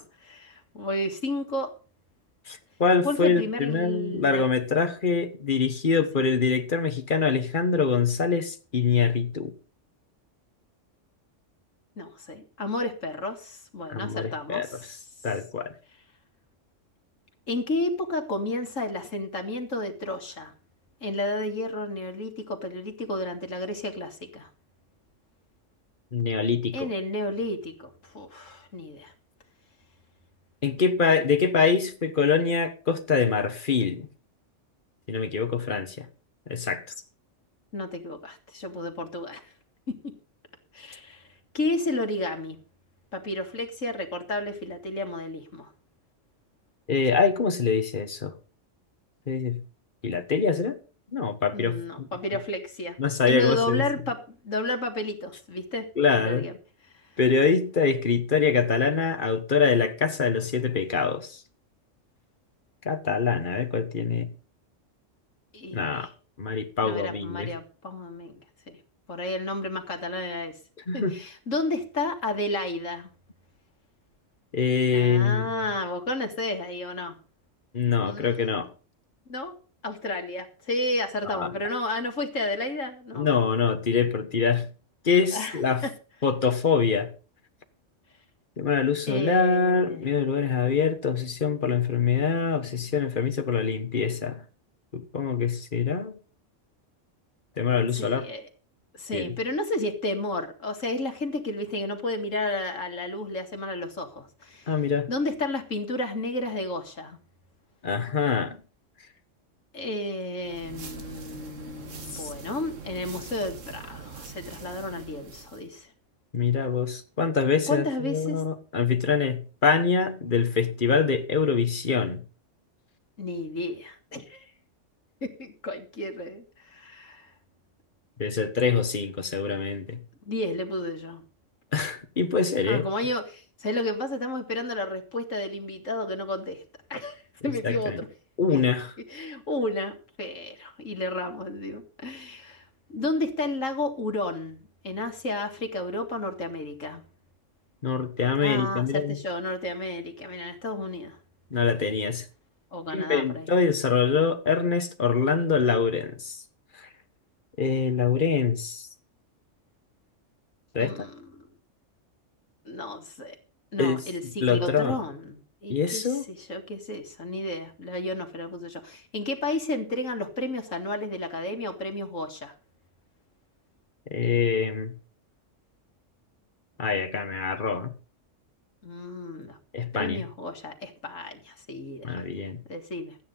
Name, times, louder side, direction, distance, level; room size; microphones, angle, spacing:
voice 1, 0.0-1.7 3.0-4.4 12.0-14.9 17.5-20.5 21.0-24.5 26.7-29.1 37.7-39.5 40.7-41.2 41.5-42.6 43.1-45.7 51.5-53.0 53.3-55.9 56.2-56.5 65.5-66.1 66.8-68.4 68.7-68.8 69.1-70.5 70.9-73.1 74.9-77.2 78.0-78.5 79.3-79.5 79.8-83.3 85.3-85.9 89.1-90.1 97.9-98.5 98.9-104.7 105.1-107.2 109.7-115.9 117.7-118.4 123.2-124.5 125.2-127.3 130.3-131.2 132.7-136.6 136.9-138.1 138.5-138.6 139.1-147.0 148.4-151.2 152.7-153.5 160.8-161.5 162.7-163.4 163.7-172.5 178.8-179.6 179.9-182.1 182.7-183.2, left 2 dB, 85° left, 2.4 m, -32 dB
voice 2, 2.5-9.5 13.9-14.7 15.2-15.7 26.1-26.9 30.6-34.1 35.1-36.1 36.5-36.8 46.9-48.3 49.3-49.6 50.0-50.8 51.1-52.1 53.0-53.9 56.0-56.5 57.2-61.4 62.8-64.3 65.7-66.1 66.4-67.5 70.9-71.2 74.5-75.5 77.7-78.7 81.3-81.5 83.1-84.7 85.0-85.8 86.2-87.1 88.6-94.4 94.9-96.2 97.6-98.3 99.1-99.3 104.7-105.1 107.8-108.6 112.1-112.2 116.3-122.2 128.2-130.0 131.7-132.8 137.6-138.0 138.4-138.9 147.8-149.2 151.5-152.2 152.9-156.4 156.8-156.9 157.6-158.9 160.7-161.1 163.8-164.0 164.4-165.0 165.7-166.2 174.1-174.9 176.8-177.9 179.7-180.3 182.0-182.6, left 6 dB, 45° left, 1.5 m, -24 dB
sound 1, 110.4-115.7, right 5 dB, 80° right, 1.8 m, -43 dB
14.0 x 9.5 x 5.5 m
omnidirectional pair, 1.3 m